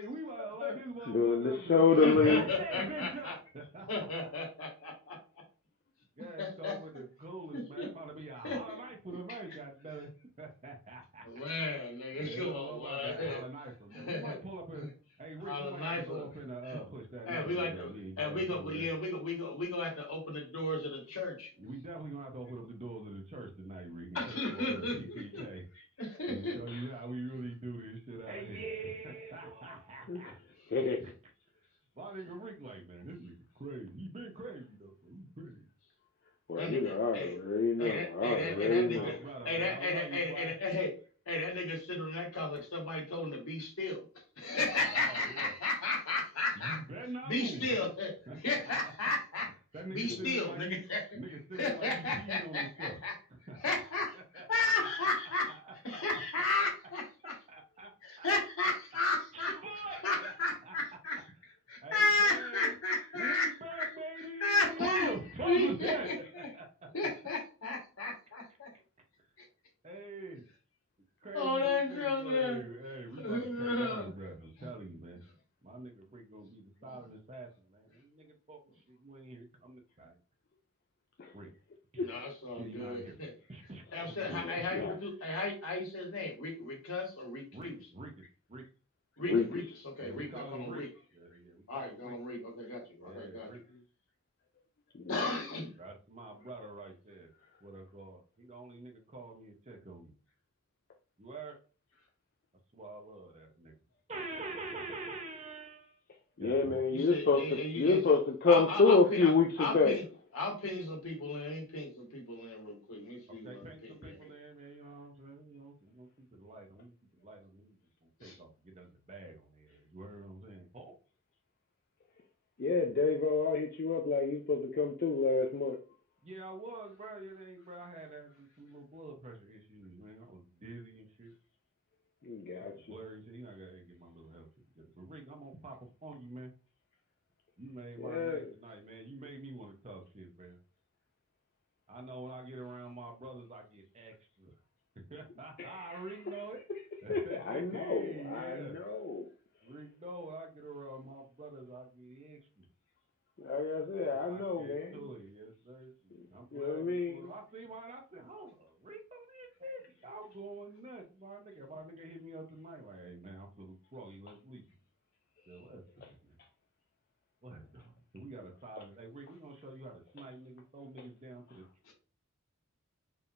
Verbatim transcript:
Doing the shoulder lean. Guys, start with the coolest, man. Probably be a hard knife for the verse, goddammit. Man, nigga, come on, man. Holler knife for me. We might pull up and hey, Rick, we might have to go up and uh, push that. Hey, we like to, yeah, we go, yeah, we go, we go, we gonna have to open the doors of the church. We definitely gonna have to open up the doors of the church tonight, Rick, and take you over to P C K and show you how we really do this shit out here. My nigga Rick, like, man, this nigga crazy. He been crazy though. He crazy. Well, nigga, I already know. I already know. Hey, that, hey, that, hey, hey, hey, hey, that nigga sitting on that couch like somebody told him to be still. Oh, yeah. You better not be move. Still. Be still, like nigga. He, nigga sitting like he peed on himself. Hey, crazy. Oh, that drunk man. Hey, we about to turn up, bro. I'm telling you, man. My nigga Rick gonna be the style of this fashion, man. These niggas talking shit, you ain't here, come to try. Rick. No, that's all good. I'm saying, how, how, you do, how, how you say his name? Rick, Rick Cuss or Rick Reeves? Rick, Rick, Rick, Rick, Rick. Okay, yeah, Rick, I'm on Rick. Yeah, yeah. All right, going on Rick. Okay, got you. Okay, yeah, got you. That's my brother right there. What I call. He the only nigga called me and check on me. You heard? That's why I love that nigga. Yeah, man, you're supposed to you're supposed to come through a few weeks ago. I'll ping some people in. Let me ping some people in real quick. Let me see. Okay, ping some people in, man. You know what I'm saying? You know, I'm gonna keep it light. I'm gonna keep it light. I'm just gonna take off and get under the bag on here. You heard what I'm saying? Oh. Yeah, Dave, I hit you up like you supposed to come through last month. Yeah, I was, bro. You know, bro, I had that some little blood pressure issues, man. I was dizzy and shit. Got you. Blurry shit. You know, I gotta get my little health shit. But Rick, I'm gonna pop up on you, man. You made my yeah. night tonight, man. You made me want to talk shit, man. I know when I get around my brothers, I get extra. I Rick know it. I know. Yeah. I know. Rick know when I get around my brothers, I get extra. Like I said, I know, I man. Do it. Yes, sir. I'm you know what I mean? I see mine. I said, hold up, Rick, don't be crazy. I'm going nuts. My nigga, my nigga hit me up tonight like, hey, man, I'm feeling froggy. Let's leave. So let's go, man. Let's go. So we got a solid. Hey, Rick, we gonna show you how to snipe niggas, throw niggas down to the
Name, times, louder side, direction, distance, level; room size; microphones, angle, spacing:
voice 1, 0.0-4.1 6.2-10.1 10.4-11.3 12.2-14.9 15.2-18.9 21.6-25.6 26.3-30.3 31.0-31.1 32.0-35.7 38.3-40.5 44.9-45.5 46.6-47.9 48.3-48.9 49.7-50.8 51.1-53.0 53.5-55.1 55.5-56.0 57.5-57.9 58.2-58.3 58.6-58.7 59.3-60.7 61.8-62.7 63.1-66.7 69.8-70.5 71.2-75.2 75.6-78.6 78.9-80.2 81.3-81.5 81.9-82.1 82.5-83.2 83.5-84.9 87.5-88.2 88.5-88.6 90.0-90.8 91.1-92.2 93.0-93.6 95.8-97.3 97.6-100.1 101.2-101.6 102.7-103.7 104.1-106.0 106.4-106.8 113.4-121.0 126.2-131.3 132.6-134.5 134.8-135.8 136.0-136.5 137.6-140.6 141.9-144.5 145.1-146.6 147.0-148.7 149.6-152.6 153.8-164.6 165.5-166.4 167.4-171.6, right 2 dB, 30° right, 0.8 m, -45 dB
voice 2, 1.1-2.5 26.7-26.8 30.1-30.3 30.7-31.0 36.5-39.2 50.1-50.3 81.2-81.3 82.0-82.1 84.3-84.9 89.2-89.5 94.9-95.3 106.4-110.0 122.6-125.8 132.3-132.7 138.0-138.5 145.6-146.0 147.1-149.3 153.4-155.0 156.5-157.3, left 4 dB, 45° left, 0.4 m, -29 dB
voice 3, 1.9-3.3 3.9-5.2 6.4-7.0 7.5-7.9 8.4-8.8 9.1-9.6 11.2-13.4 13.9-14.4 14.8-14.9 15.4-16.3 16.6-16.8 17.3-17.9 18.2-21.5 24.1-25.4 26.0-26.6 32.2-32.3 36.5-37.4 37.8-39.2 39.4-40.9 41.3-44.0 44.4-46.8 47.2-49.5 49.9-53.1 53.5-55.6 55.8-57.4 58.0-59.5 59.9-61.2 61.7-63.9 64.2-65.2 65.4-66.1 66.9-68.7 71.3-72.6 73.2-74.1 74.6-74.7 76.8-77.0 82.0-83.3 83.9-87.7 89.2-90.9 91.7-93.5 95.1-95.7 106.9-108.2 108.4-110.0 110.3-114.3 118.2-118.4 171.9-172.0, left 2 dB, 90° left, 1.7 m, -35 dB
4.7 x 3.5 x 2.6 m
head